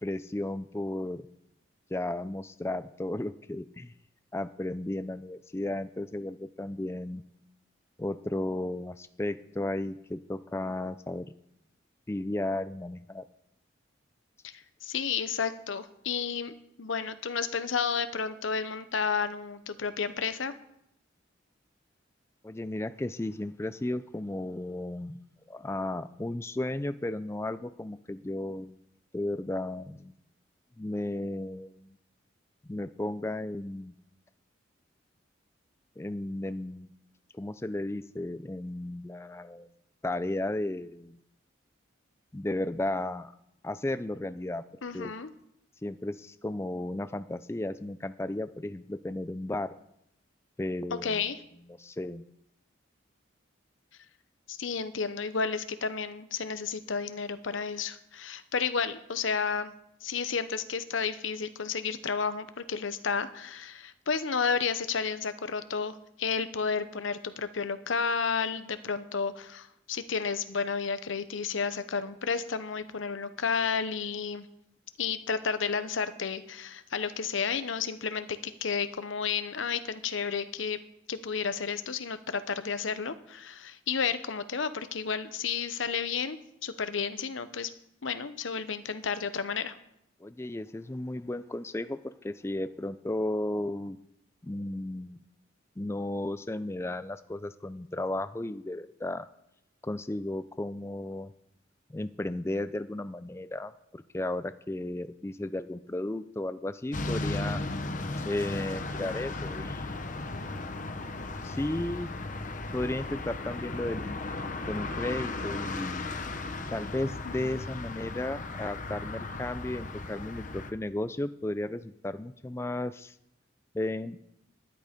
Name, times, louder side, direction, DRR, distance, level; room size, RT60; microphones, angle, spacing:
voice 1, 0.0-1.3 1.9-3.9 4.3-7.2 8.0-11.3 12.1-13.2 22.4-25.2 25.5-28.8 29.1-30.1 30.8-32.0 32.7-33.9 36.0-36.9 37.3-39.7 40.0-41.2 42.3-43.3 43.6-44.6 44.9-45.1 45.8-49.7 50.6-51.2 51.7-52.2 90.2-94.0 94.4-95.2 95.8-99.3 99.8-101.3 101.9-107.6 108.2-110.4 111.4-112.1 112.7-114.2 114.7-116.1 116.7-123.1 123.7-124.2, left 1 dB, 15° left, 12 dB, 0.4 m, -34 dB
voice 2, 14.4-20.5 44.8-45.3 51.0-51.4 54.5-59.7 60.0-74.5 75.0-80.8 81.1-87.7 88.0-89.8 117.2-117.6, left 6 dB, 90° left, 12 dB, 0.8 m, -32 dB
sound 1, 106.9-120.7, left 2 dB, 40° left, 0.8 m, -36 dB
11.5 x 11.0 x 5.2 m, 0.78 s
head